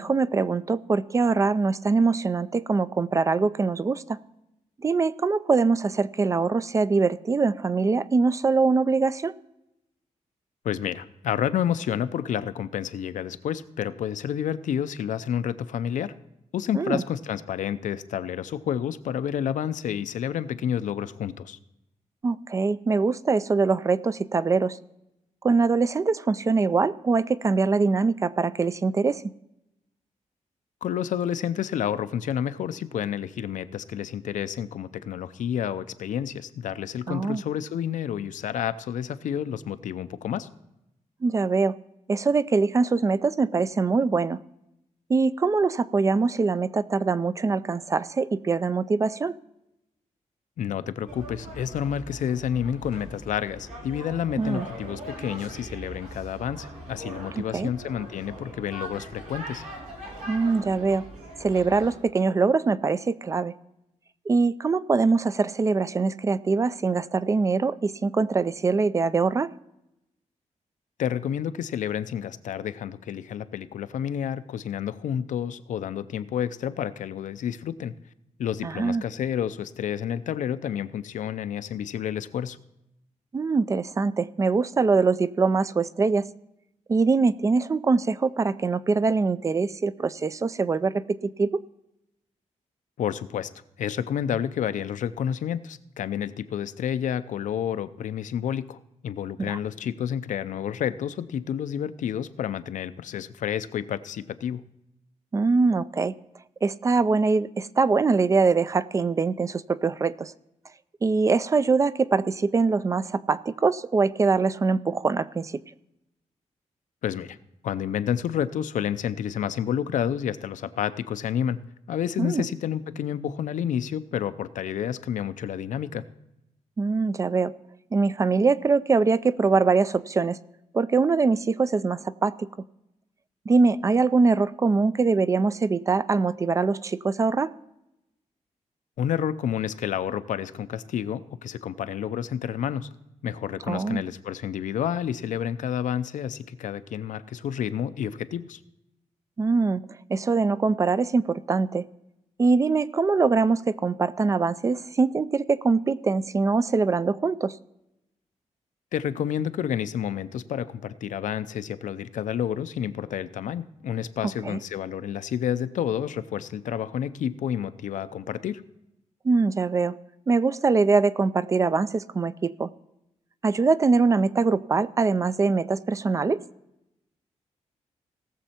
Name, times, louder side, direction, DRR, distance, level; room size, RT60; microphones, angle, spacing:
voice 1, 0.0-4.2 4.8-9.3 16.7-17.0 22.2-24.8 25.4-29.3 37.1-37.4 41.2-41.8 42.1-44.4 45.1-49.4 54.4-54.7 57.3-57.7 60.3-61.0 61.4-63.5 64.3-69.5 78.6-79.0 83.3-86.3 86.9-91.6 99.4-99.6 105.3-106.2 106.6-110.3 111.0-115.6 122.2-122.5 126.8-127.5 127.9-130.4 130.7-132.5 133.5-137.5 143.7-144.0 149.4-149.8 150.1-151.9 152.4-157.6 164.4-164.6 169.2-170.0 170.3-172.7 173.4-176.4, right 4 dB, 25° right, 16 dB, 0.3 m, -23 dB
voice 2, 10.6-16.1 16.5-21.6 30.8-40.5 50.6-59.6 71.0-77.9 78.4-82.6 93.0-93.5 93.8-98.8 99.0-104.6 117.0-117.4 117.6-121.6 121.9-126.0 139.0-142.9 143.2-148.6 158.9-168.6, left 9 dB, 90° left, 13 dB, 0.5 m, -30 dB
sound 1, 51.1-61.9, right 1 dB, 80° right, 4.3 m, -41 dB
18.0 x 7.2 x 4.3 m, 0.87 s
wide cardioid pair, 165°, 13 cm